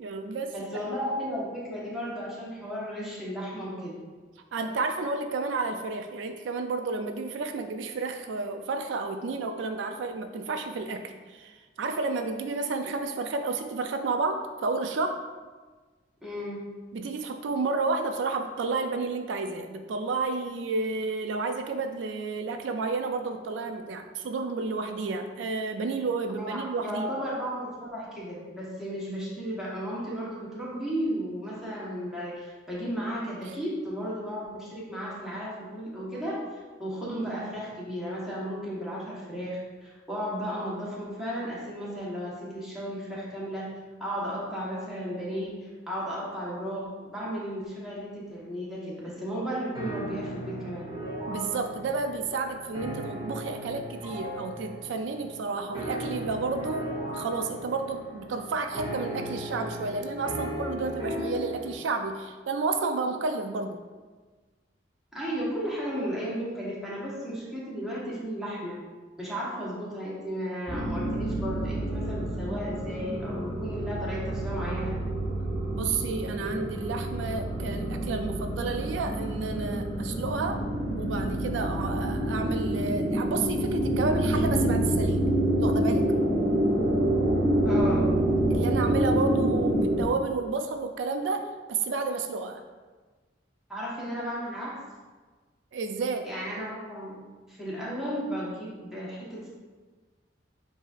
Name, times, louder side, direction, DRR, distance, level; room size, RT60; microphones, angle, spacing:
voice 1, 0.0-0.5 4.5-15.2 16.9-27.1 51.3-63.8 75.7-80.6 80.9-85.3 85.6-86.1 88.5-92.6 95.7-96.3, right 3 dB, 80° right, 6 dB, 0.3 m, -31 dB
voice 2, 0.5-3.9 16.2-16.6 26.3-43.7 44.0-50.9 65.1-68.8 69.2-75.0 87.6-88.1 93.7-94.8 96.2-97.2 97.5-99.5, equal, ahead, -8 dB, 1.1 m, -34 dB
sound 1, 49.7-61.7, right 1 dB, 25° right, 0.8 m, -37 dB
sound 2, 70.7-90.0, right 1 dB, 25° left, 1.1 m, -27 dB
7.5 x 2.7 x 2.4 m, 1.4 s
head